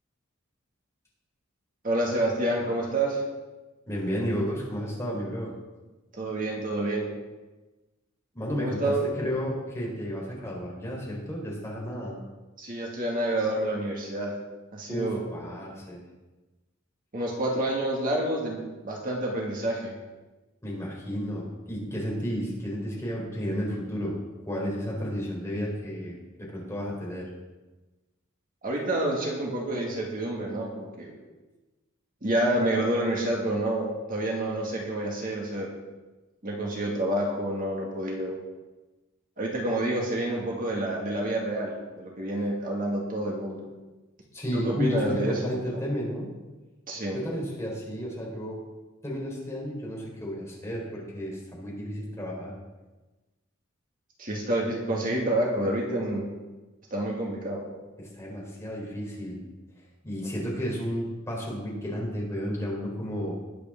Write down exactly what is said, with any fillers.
Hola Sebastián, ¿cómo estás? Bien, bien, ¿y vos cómo has estado, mi bro? Todo bien, todo bien. Mano, me ¿Cómo has contaste, estado? creo, que te ibas a graduar ya, ¿cierto? Ya estás a nada. Sí, ya estoy a nada de graduarme de la universidad. Ha Uf, sido parce, unos cuatro años largos de bastante aprendizaje. me imagino. ¿Y qué sentís? ¿Qué sentís que va a seguir en el futuro? ¿Cuál es esa transición de vida que de pronto vas a tener? Ahorita siento un poco de incertidumbre, ¿no? Como que ya me gradué de la universidad, pero no, todavía no, no sé qué voy a hacer. O sea, no he conseguido trabajo, no, no he podido. Ahorita, como digo, se viene un poco de la, de la vida real, de lo que viene hablando todo el mundo. ¿Tú Sí, qué uy, yo opinas estoy de eso? totalmente el tema, ¿no? Yo Sí, también estoy así, o sea, yo termino este año y yo no sé qué voy a hacer porque está muy difícil trabajar. sí está difícil conseguir trabajo. Ahorita en- está muy complicado. Está demasiado difícil y siento que es un paso muy grande, weón, ya uno como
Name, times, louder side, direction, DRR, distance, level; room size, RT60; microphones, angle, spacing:
voice 1, 1.8-3.2 6.1-7.1 8.6-9.1 12.6-14.4 14.7-15.2 17.1-20.0 28.6-31.1 32.2-35.7 36.4-38.3 39.4-43.7 44.5-45.8 46.9-47.2 54.2-56.3 56.9-57.6, right 1 dB, 40° right, -2 dB, 2.1 m, -28 dB
voice 2, 3.9-5.5 8.3-12.2 14.9-16.0 20.6-24.2 24.5-27.3 44.3-46.3 47.1-48.5 49.0-52.6 58.0-59.4 60.0-63.4, equal, 15° left, -4 dB, 3.9 m, -32 dB
20.5 x 8.4 x 3.7 m, 1.2 s
head